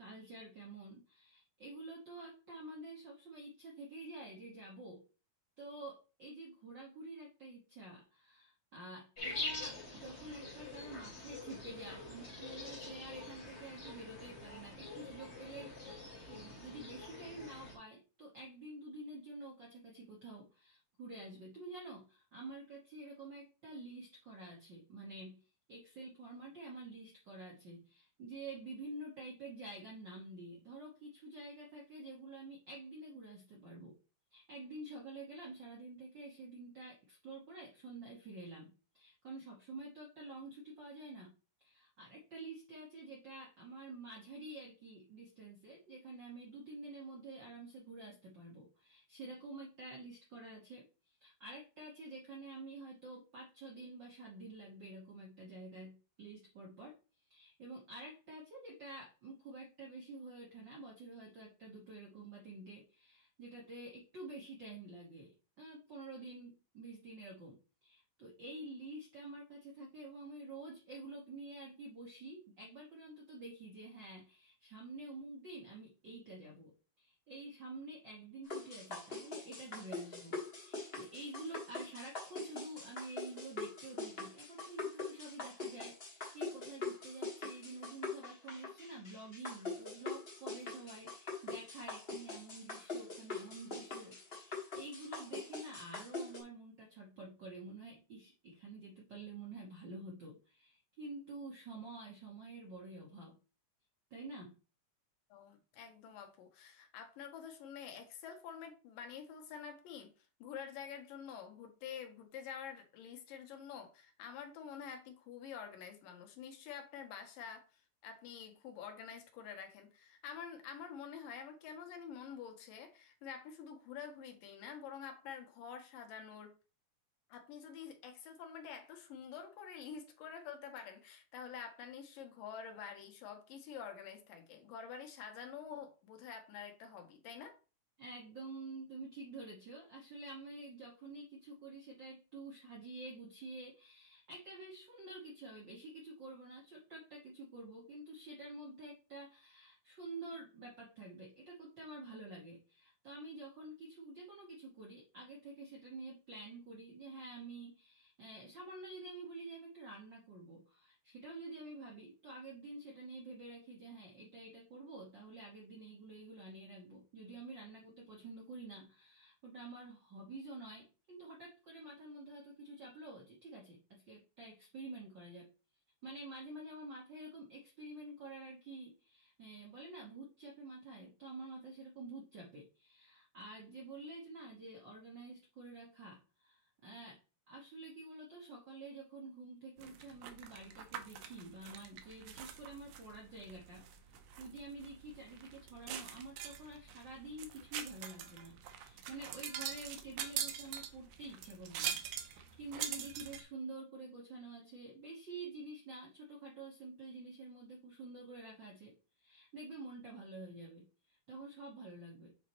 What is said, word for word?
Culture কেমন, এগুলো তো একটা আমাদের সবসময় ইচ্ছা থেকেই যায় যে যাব। তো এই যে ঘোরাঘুরির একটা ইচ্ছা, যখন একটা যেন মাথায় থেকে যায়, সে আর এখান থেকে আর কি বেরোতেই পারে না। একটু সুযোগ পেলে যদি বেশি টাইম নাও পায় তো একদিন দুদিনের জন্য কাছাকাছি কোথাও ঘুরে আসবে। তুমি জানো আমার কাছে এরকম একটা লিস্ট করা আছে, মানে এক্সেল ফরম্যাটে আমার লিস্ট করা আছে যে বিভিন্ন টাইপের জায়গার নাম দিয়ে। ধরো কিছু জায়গা থাকে যেগুলো আমি একদিনে ঘুরে আসতে পারবো, একদিন সকালে গেলাম, সারাদিন থেকে সেদিনটা এক্সপ্লোর করে সন্ধ্যায় ফিরে এলাম, কারণ সবসময় তো একটা লং ছুটি পাওয়া যায় না। আর একটা লিস্টে আছে যেটা আমার মাঝারি আর কি ডিস্টেন্সে, যেখানে আমি দু তিন দিনের মধ্যে আরামসে ঘুরে আসতে পারবো, সেরকম একটা লিস্ট করা আছে। আরেকটা আছে যেখানে আমি হয়তো পাঁচ ছ দিন বা সাত দিন লাগবে, এরকম একটা জায়গায় লিস্ট পরপর। এবং আরেকটা আছে যেটা খুব একটা বেশি হয়ে ওঠে না, বছরে হয়তো একটা দুটো এরকম বা তিনটে, যেটাতে একটু বেশি টাইম লাগে, পনেরো দিন বিশ দিন এরকম। তো এই লিস্ট আমার কাছে থাকে এবং আমি রোজ এগুলো নিয়ে আর কি বসি, একবার করে অন্তত দেখি যে হ্যাঁ সামনে অমুক দিন আমি এইটা যাব, এই সামনে একদিন ছুটি আছে এটা ঘুরে আসবো, এইগুলো। আর সারাক্ষণ শুধু আমি এইগুলো দেখতেও থাকি, এখন কিন্তু সবই দেখা যায় কে কোথায় ঘুরতে যাচ্ছে। এই যে নতুন সব এখন এসছে না ব্লগিং, ব্লগ করে সবাই দেখায় এখানে এমন দৃশ্য ওখানে এমন দৃশ্য, এইগুলো দেখে না আরও আমার মনটা ছটফট করে, মনে হয় ইস এখানে যেতে পারলে মনে হয় ভালো হতো, কিন্তু সময় সময়ের বড়ই অভাব, তাই না? একদম আপু, আপনার কথা শুনে এক্সেল ফরম্যাট বানিয়ে ফেলছেন আপনি ঘোরার জায়গার জন্য, ঘুরতে ঘুরতে যাওয়ার লিস্টের জন্য। আমার তো মনে হয় আপনি খুবই অর্গানাইজড মানুষ, নিশ্চয়ই আপনার বাসা আপনি খুব অর্গানাইজড করে রাখেন। আমার আমার মনে হয়, আমার কেন জানি মন বলছে যে আপনি শুধু ঘোরাঘুরিতেই না, বরং আপনার ঘর সাজানোর, আপনি যদি এক্সেল ফরম্যাটে এত সুন্দর করে লিস্ট করে ফেলতে পারেন তাহলে আপনার নিশ্চয়ই ঘর বাড়ি সব কিছুই অর্গানাইজ থাকে। ঘর বাড়ি সাজানো বোধহয় আপনার একটা হবি, তাই না? একদম তুমি ঠিক ধরেছো। আসলে আমি যখনই কিছু করি সেটা একটু সাজিয়ে গুছিয়ে একটা বেশ সুন্দর কিছু হবে, বেশি কিছু করব না, ছোট্ট একটা কিছু করব, কিন্তু সেটার মধ্যে একটা সুন্দর ব্যাপার থাকবে, এটা করতে আমার ভালো লাগে। তো আমি যখন কিছু যে কোনো কিছু করি আগে থেকে সেটা নিয়ে প্ল্যান করি যে হ্যাঁ আমি সামান্য যদি আমি বলি যে আমি একটা রান্না করব, সেটাও যদি আমি ভাবি তো আগের দিন সেটা নিয়ে ভেবে রাখি যে হ্যাঁ এটা এটা করব, তাহলে আগের দিন এইগুলো এইগুলো আনিয়ে রাখবো। যদিও আমি রান্না করতে পছন্দ করি না, ওটা আমার হবিজও নয়, কিন্তু হঠাৎ করে মাথার মধ্যে হয়তো কিছু চাপলো যে ঠিক আছে আজকে একটা এক্সপেরিমেন্ট করা যাক। মানে মাঝে মাঝে আমার মাথায় এরকম এক্সপেরিমেন্ট করার আর কি বলে না ভূত চাপে মাথায়, তো আমার মাথায় সেরকম ভূত চাপে। আর যে বললে যে না যে অর্গানাইজড করে রাখা, আসলে কি বলতো সকালে যখন ঘুম থেকে উঠে আমার যে বাড়িটাকে দেখি বা আমার যে বিশেষ করে আমার পড়ার জায়গাটা যদি আমি দেখি চারিদিকে ছড়ানো, আমার তখন আর সারাদিন কিছুই ভালো লাগবে না, মানে ওই ঘরে ওই টেবিলে বসে আমার পড়তে ইচ্ছা করবে না। কিন্তু দেখি বেশ সুন্দর করে গোছানো আছে, বেশি জিনিস না, ছোটোখাটো সিম্পল জিনিসের মধ্যে খুব সুন্দর করে রাখা আছে, দেখবে মনটা ভালো হয়ে যাবে, তখন সব ভালো লাগবে।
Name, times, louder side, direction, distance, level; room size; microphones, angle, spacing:
voice 1, 0.0-5.0 5.6-16.0 16.2-25.4 25.7-34.0 34.3-41.3 41.6-50.9 51.2-57.0 57.3-103.4 104.1-104.5 138.0-175.5 176.0-187.2 187.5-193.9 194.4-212.4, right 2 dB, 70° right, 1.1 m, -49 dB
sound 1, 9.2-17.7, left 2 dB, 35° left, 1.2 m, -45 dB
sound 2, 78.5-96.4, left 3 dB, 55° left, 0.6 m, -43 dB
voice 2, 105.3-110.1 110.4-126.6 127.3-137.6, left 7 dB, 85° left, 2.7 m, -48 dB
sound 3, 189.8-203.4, right 9 dB, 85° right, 2.5 m, -44 dB
8.2 x 4.1 x 3.0 m
omnidirectional pair, 3.8 m